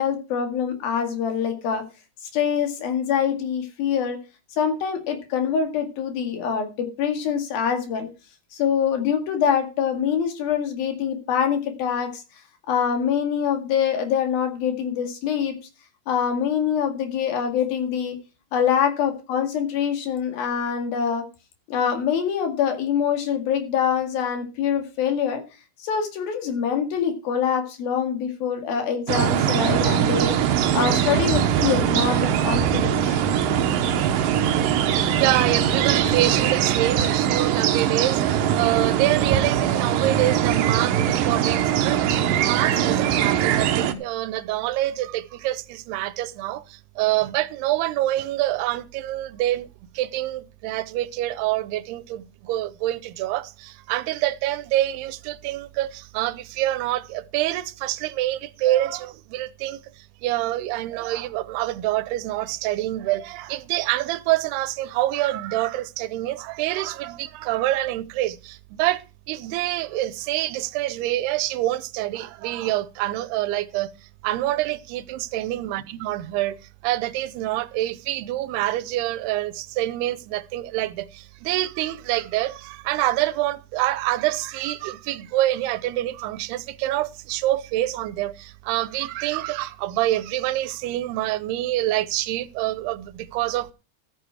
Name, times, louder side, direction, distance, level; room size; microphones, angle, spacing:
voice 1, 0.0-1.8 2.3-4.2 4.6-8.1 8.5-12.2 12.7-15.5 16.1-18.2 18.5-21.2 21.7-25.4 25.8-30.3 30.7-33.2, left 7 dB, 70° left, 3.8 m, -24 dB
sound 1, 29.1-43.9, right 10 dB, 70° right, 2.5 m, -21 dB
sound 2, 30.1-36.6, right 1 dB, 15° left, 3.8 m, -34 dB
voice 2, 35.2-49.7 49.9-73.9 74.2-76.6 76.8-93.7, right 15 dB, 85° right, 2.8 m, -26 dB
13.5 x 9.1 x 4.7 m
omnidirectional pair, 4.5 m